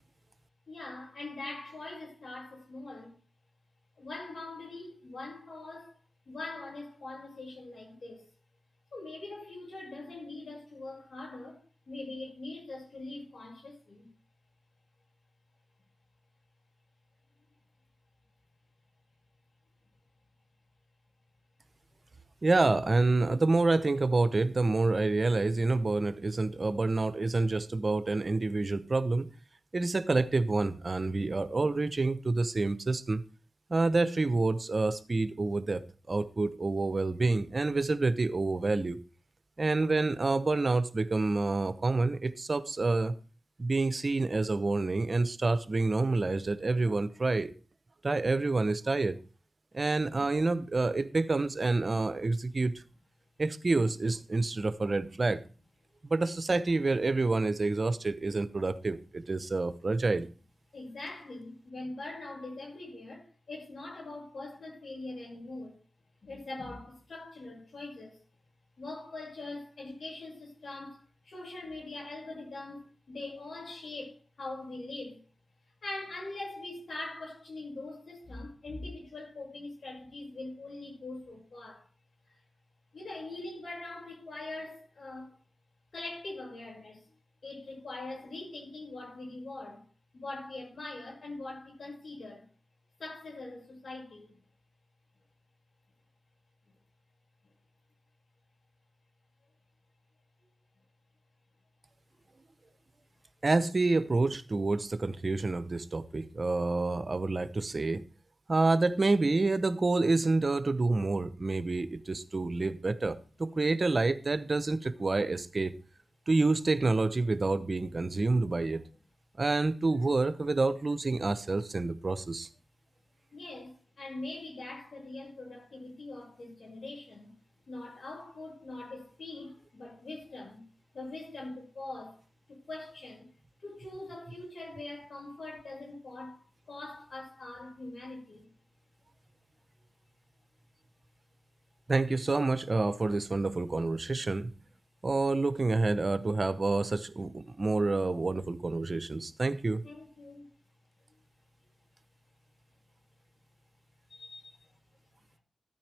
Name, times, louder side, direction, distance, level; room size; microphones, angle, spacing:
voice 1, 0.7-3.2 4.0-5.9 6.3-8.3 8.9-14.1 60.7-65.7 66.2-68.2 68.8-75.2 75.8-81.9 82.9-85.4 85.9-87.1 87.4-89.8 90.1-92.5 93.0-94.4 123.3-127.3 127.7-130.7 130.9-132.2 132.5-133.3 133.6-138.5 149.8-150.5 154.1-154.7, left 2 dB, 75° left, 6.0 m, -43 dB
voice 2, 22.4-29.3 29.7-33.2 33.7-39.0 39.6-43.1 43.6-47.5 48.0-49.2 49.7-52.8 53.4-55.4 56.0-60.3 103.4-108.0 108.5-115.8 116.3-118.8 119.4-122.5 141.9-144.5 145.0-149.8, right 3 dB, 50° right, 0.9 m, -28 dB
13.5 x 9.3 x 3.5 m
cardioid pair, 40°, 0 cm